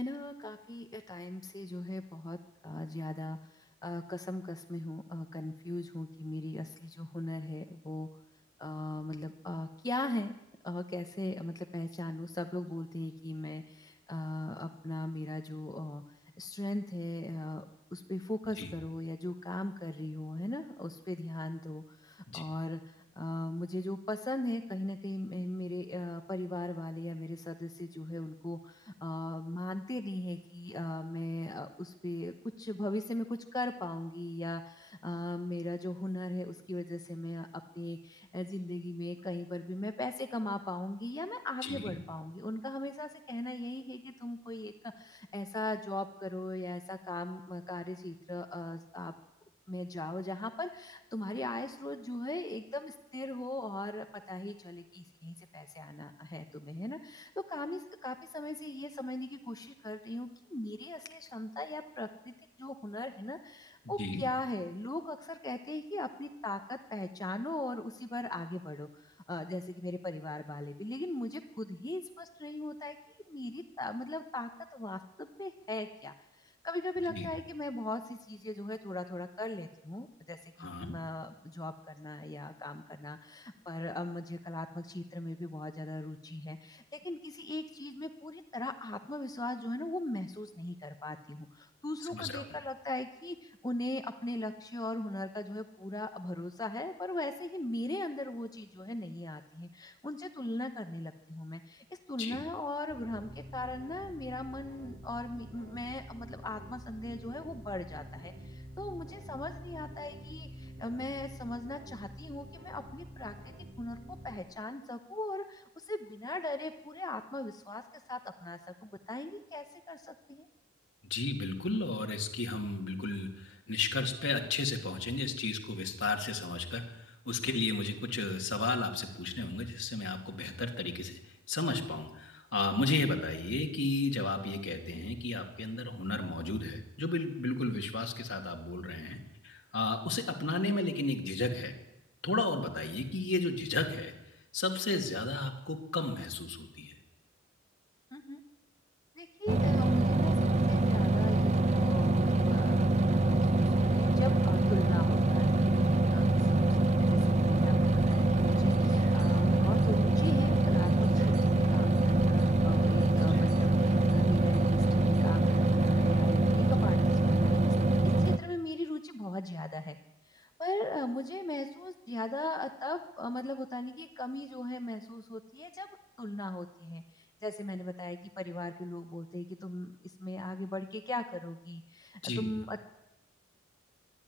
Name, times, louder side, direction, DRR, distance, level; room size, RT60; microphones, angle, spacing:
voice 1, 0.0-8.1 8.6-10.3 10.6-16.0 16.4-17.6 17.9-49.1 49.7-73.0 73.3-117.8 118.1-120.5 148.1-148.4 149.1-167.6 168.2-170.0 170.3-175.9 176.2-182.8, left 1 dB, 20° left, 6 dB, 0.9 m, -39 dB
voice 2, 41.6-41.9 64.0-64.2 77.1-77.3 80.6-80.9 92.1-92.4 102.2-102.4 121.0-139.2 139.4-141.7 142.2-144.1 144.5-146.9 163.3-163.4 182.2-182.5, left 3 dB, 85° left, 4 dB, 2.6 m, -33 dB
sound 1, 102.9-114.4, equal, 90° right, 3.7 m, -48 dB
sound 2, 149.5-168.4, right 2 dB, 35° right, 0.7 m, -25 dB
sound 3, 157.8-166.3, right 1 dB, 65° right, 6.1 m, -47 dB
23.0 x 12.0 x 9.9 m, 0.92 s
head